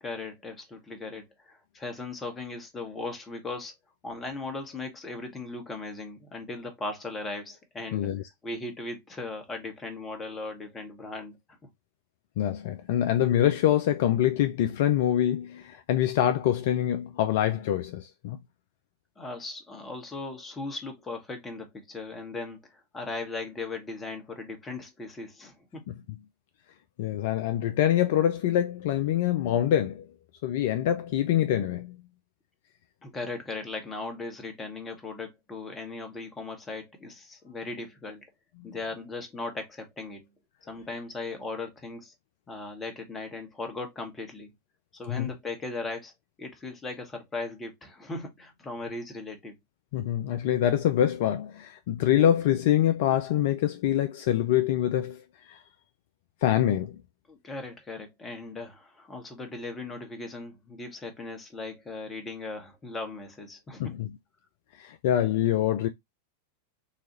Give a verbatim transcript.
Correct, absolutely correct. Fashion shopping is the worst because online models makes everything look amazing until the parcel arrives and Yes, we hit with uh, a different model or different brand. that's right. And and the mirror shows a completely different movie, and we start questioning our life choices. You know? Uh, s- uh, also, shoes look perfect in the picture and then arrive like they were designed for a different species. Yes, and, and returning a product feel like climbing a mountain. So we end up keeping it anyway. Correct, correct. Like nowadays, returning a product to any of the e-commerce site is very difficult. They are just not accepting it. Sometimes I order things uh, late at night and forgot completely. So when the package arrives, it feels like a surprise gift from a rich relative. Mhm. Actually, that is the best part. The thrill of receiving a parcel make us feel like celebrating with a f- fan mail. Correct, correct. And uh, also the delivery notification gives happiness like uh, reading a love message. Yeah, you order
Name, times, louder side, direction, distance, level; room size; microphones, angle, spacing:
voice 1, 0.0-3.7 4.0-8.1 8.4-11.4 19.2-25.8 33.0-38.2 38.6-40.2 40.7-42.1 42.5-44.5 44.9-46.1 46.4-49.6 57.3-64.0, left 3 dB, 15° left, 1.0 m, -38 dB
voice 2, 7.9-8.2 12.4-18.4 27.0-30.1 30.4-32.0 45.1-45.3 49.9-55.6 56.4-57.0 63.8-64.1 64.8-65.9, left 11 dB, 50° left, 0.3 m, -25 dB
3.9 x 2.4 x 2.8 m
figure-of-eight pair, 90°, 0 cm